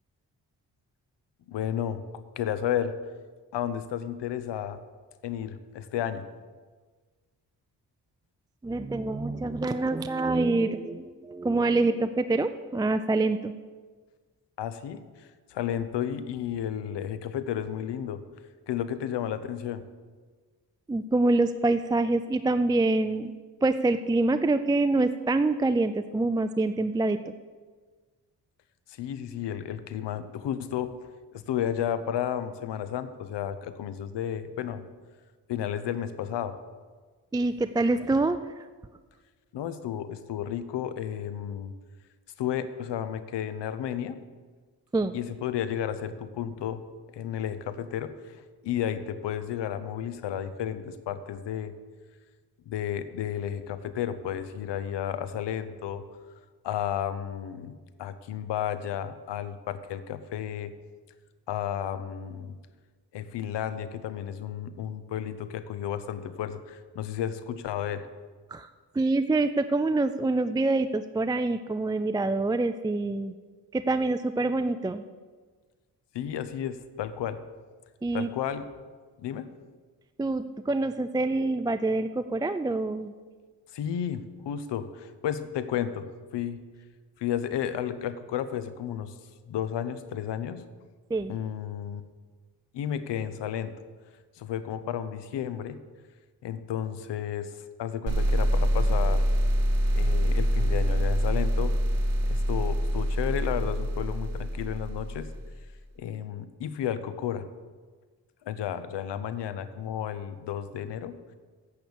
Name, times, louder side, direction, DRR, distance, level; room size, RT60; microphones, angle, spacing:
voice 1, 1.5-2.0 2.4-2.9 3.5-4.8 5.2-6.3 14.6-18.2 18.7-19.8 28.9-30.9 31.3-34.8 35.5-36.6 39.5-41.7 42.4-44.2 45.1-46.8 47.1-48.3 48.6-51.7 52.7-56.0 56.6-60.7 61.5-62.6 63.1-68.0 76.1-77.4 78.1-78.7 79.2-79.5 83.7-86.1 86.3-86.6 87.2-89.2 89.5-90.7 91.3-92.0 92.7-93.8 94.4-95.8 96.4-99.3 99.9-101.8 102.3-105.3 106.0-107.5 108.4-111.2, left 9 dB, 90° left, 12 dB, 0.8 m, -32 dB
voice 2, 8.6-13.5 20.9-23.3 23.6-27.3 37.3-38.7 44.9-45.2 68.5-68.7 68.9-73.3 73.7-75.0 78.0-78.3 80.2-83.1 91.1-91.3, right 2 dB, 10° right, 10 dB, 0.3 m, -26 dB
sound 1, 98.1-105.6, equal, 35° right, 2.5 m, -25 dB
8.5 x 8.0 x 7.0 m, 1.4 s
cardioid pair, 75°, 41 cm